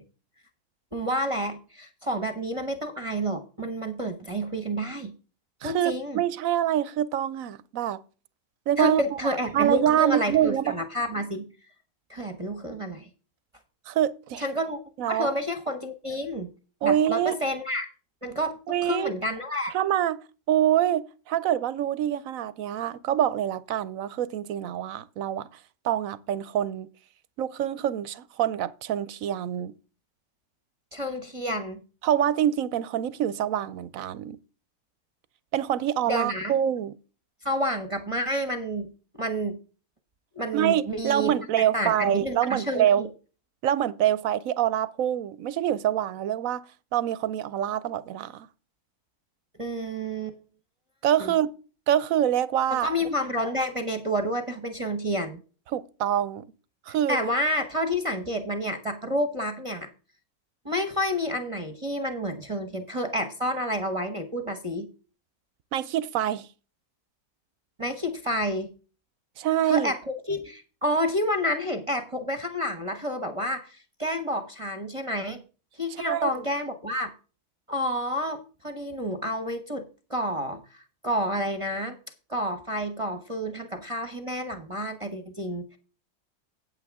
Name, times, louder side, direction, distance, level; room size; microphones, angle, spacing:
voice 1, 0.9-5.1 5.6-6.2 8.8-11.5 12.1-13.1 14.4-14.8 15.1-16.5 16.8-17.9 18.2-19.7 30.9-31.8 36.1-36.5 37.4-38.9 39.1-39.6 40.3-43.1 49.6-50.4 51.2-51.3 52.7-55.4 57.1-59.9 60.6-64.9 67.8-68.7 69.6-75.4 75.8-77.1 77.7-79.8 80.1-82.0 82.3-85.7, equal, 25° right, 0.9 m, -29 dB
voice 2, 5.6-8.0 8.7-10.7 13.9-14.5 15.0-15.3 16.8-17.4 18.7-19.1 19.7-20.2 20.5-25.5 25.8-26.9 27.4-29.7 32.0-34.4 35.5-36.9 40.5-43.0 43.6-46.6 46.9-48.5 51.0-51.5 51.9-52.9 55.7-56.5 56.9-57.2 65.7-66.5 69.4-69.9 76.0-76.3, right 10 dB, 70° right, 1.0 m, -25 dB
8.9 x 8.7 x 3.6 m
omnidirectional pair, 1.6 m